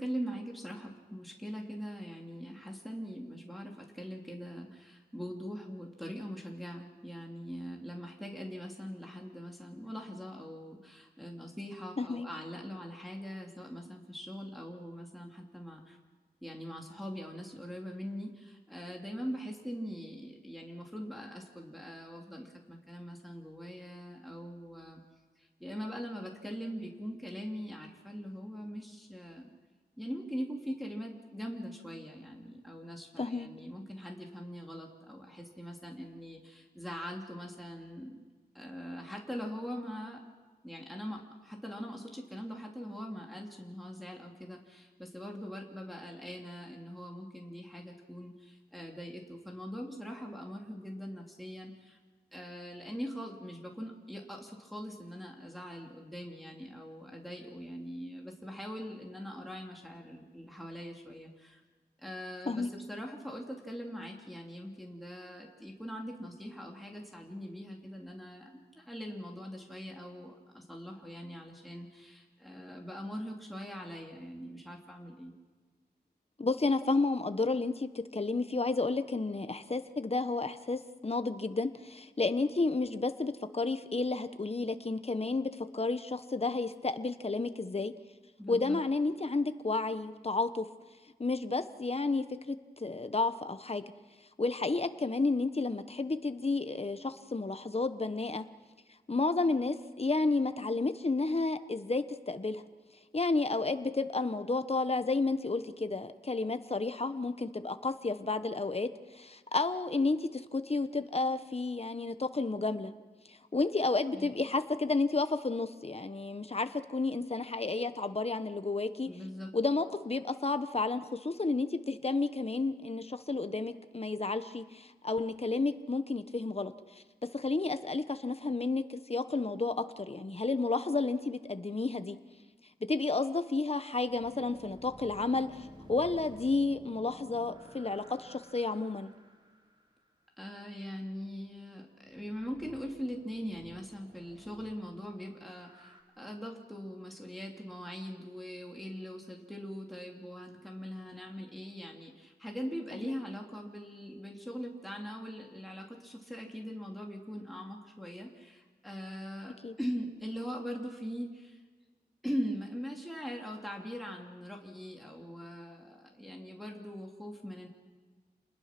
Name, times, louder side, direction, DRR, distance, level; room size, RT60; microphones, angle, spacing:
voice 1, 0.0-16.0 16.4-25.0 25.4-29.5 30.0-38.2 38.5-40.2 40.6-52.0 52.3-61.6 62.0-75.3 88.4-88.8 114.1-114.4 119.1-119.5 140.4-161.6 162.2-167.7, equal, ahead, -1 dB, 3.1 m, -42 dB
voice 2, 33.2-33.5 62.5-62.7 76.4-87.9 88.5-90.6 91.2-93.8 94.4-98.4 99.1-102.6 103.1-108.9 109.1-112.9 113.3-119.1 119.5-127.0 127.3-132.2 132.9-139.1 153.0-153.2 159.6-159.7, left 3 dB, 40° left, 10 dB, 1.1 m, -31 dB
sound 1, 134.0-140.1 142.0-146.0, equal, 30° right, 3.3 m, -55 dB
28.5 x 21.0 x 6.1 m, 1.4 s
wide cardioid pair, 65°, 17 cm